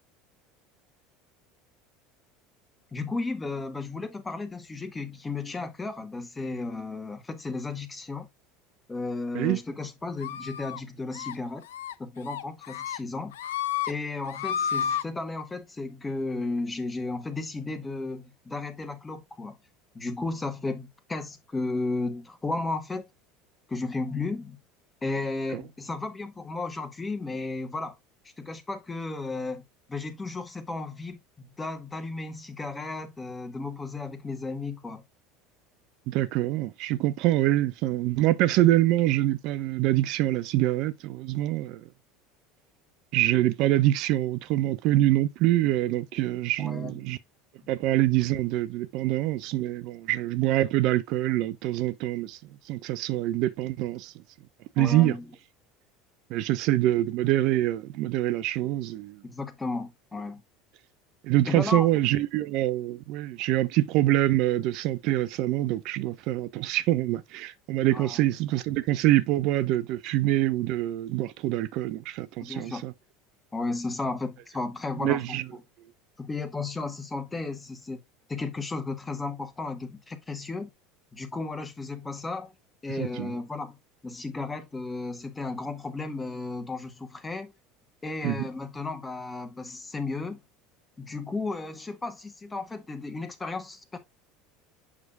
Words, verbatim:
Du coup, Yves, euh, bah, je voulais te parler d'un sujet qui, qui me tient à cœur. Bah, c'est, euh, en fait, c'est les addictions. Euh, je Oui, te cache pas, j'étais addict de la cigarette. Ça fait longtemps, presque six ans. Et en fait, c'est cette année, en fait, c'est que j'ai, j'ai en fait décidé de d'arrêter la clope, quoi. Du coup, ça fait presque trois mois, en fait, que je fume plus. Et ça va bien pour moi aujourd'hui, mais voilà, je te cache pas que euh, ben, j'ai toujours cette envie d'a- d'allumer une cigarette, euh, de me poser avec mes amis, quoi. d'accord, je comprends, oui. Enfin, moi, personnellement, je n'ai pas d'addiction à la cigarette, heureusement. Euh, Je n'ai pas d'addiction autrement connue non plus, euh, donc euh, je Ouais. ne peux pas parler, disons, de, de dépendance, mais bon, je, je bois un peu d'alcool là, de temps en temps, mais sans, sans que ça soit une dépendance, c'est un plaisir. Ouais, Mais j'essaie de, de modérer, euh, de modérer la chose. exactement. Ouais. Et, et de toute Et voilà, en façon, fait, j'ai eu, euh, ouais, j'ai eu un petit problème euh, de santé récemment, donc je dois faire attention. On m'a on m'a ah, déconseillé, c'est déconseillé pour moi de, de fumer ou de boire trop d'alcool, donc je fais bien attention à sûr. ça. Ouais, c'est ça, en fait. Après, voilà, Mais faut, je, faut, faut payer attention à sa santé. C'est c'est- c'est quelque chose de très important et de très précieux. Du coup, moi, là, je faisais pas ça. Et euh, exactement. voilà, la cigarette, euh, c'était un grand problème euh, dont je souffrais. Et euh, Mhm. maintenant, bah, bah, c'est mieux. Du coup, euh, je sais pas si c'est en fait des- des- une expérience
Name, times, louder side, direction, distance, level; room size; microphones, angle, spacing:
voice 1, 2.9-8.3 8.9-11.6 12.0-13.3 13.9-19.6 19.9-23.1 23.7-24.6 25.0-27.9 28.4-29.6 29.9-35.0 46.6-47.0 54.8-55.3 59.2-60.4 61.5-61.9 67.9-68.2 72.4-72.8 73.5-75.4 76.2-78.0 78.3-80.7 81.1-82.5 82.8-83.8 84.0-87.5 88.0-90.4 91.0-94.0, left 3 dB, 15° left, 1.5 m, -34 dB
sound 1, 10.2-10.8 11.1-11.3 11.7-11.9 12.3-13.0 13.3-13.9 14.2-15.0, left 8 dB, 75° left, 0.5 m, -31 dB
voice 2, 36.1-41.8 43.1-47.2 47.7-52.4 52.6-54.1 54.8-55.2 56.3-59.2 61.2-72.9 75.0-75.4 83.0-83.3 88.2-88.4, right 15 dB, 55° right, 0.4 m, -25 dB
7.3 x 6.0 x 2.4 m
figure-of-eight pair, 70°, 0 cm